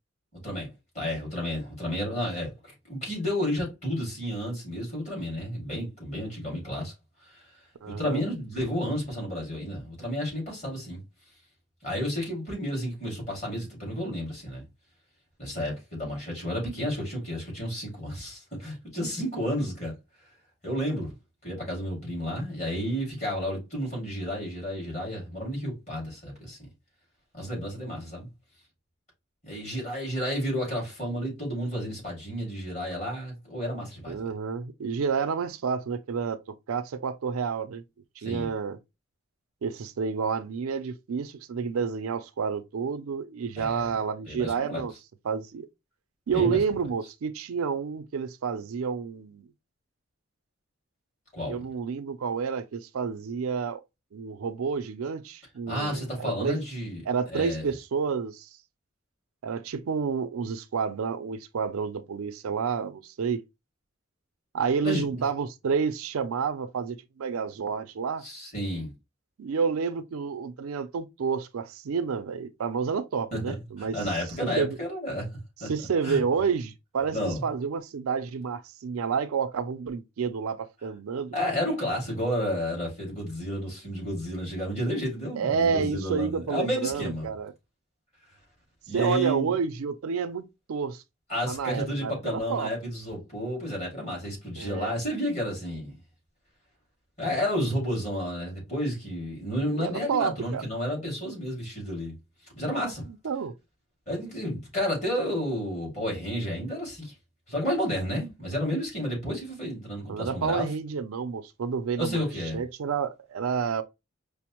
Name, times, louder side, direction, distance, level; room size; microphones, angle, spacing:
voice 1, 0.9-6.9 7.3-7.5 7.9-11.0 11.8-14.6 15.4-19.9 20.6-21.1 21.4-26.7 27.3-28.3 29.4-34.2 38.2-38.5 43.6-43.9 44.2-44.8 46.3-46.6 51.3-51.6 55.7-57.0 57.3-57.7 64.8-65.2 68.2-68.9 73.3-75.3 75.6-75.7 76.0-76.2 77.1-77.5 81.3-87.3 88.9-89.5 91.3-95.9 97.2-102.1 102.6-103.0 104.1-107.1 107.5-110.7 112.0-112.6, equal, 35° left, 2.4 m, -31 dB
voice 2, 7.8-8.2 34.1-36.4 36.7-37.8 38.2-38.8 39.6-44.9 45.2-45.7 46.3-49.4 51.5-53.8 54.1-56.6 57.1-58.5 59.4-63.4 64.5-68.2 69.4-74.0 74.4-74.8 75.7-81.4 85.4-87.5 88.9-91.0 91.4-92.7 94.6-95.0 99.7-100.6 103.2-103.5 110.1-112.3 112.5-113.8, right 6 dB, 90° right, 0.4 m, -29 dB
5.0 x 2.0 x 2.9 m
head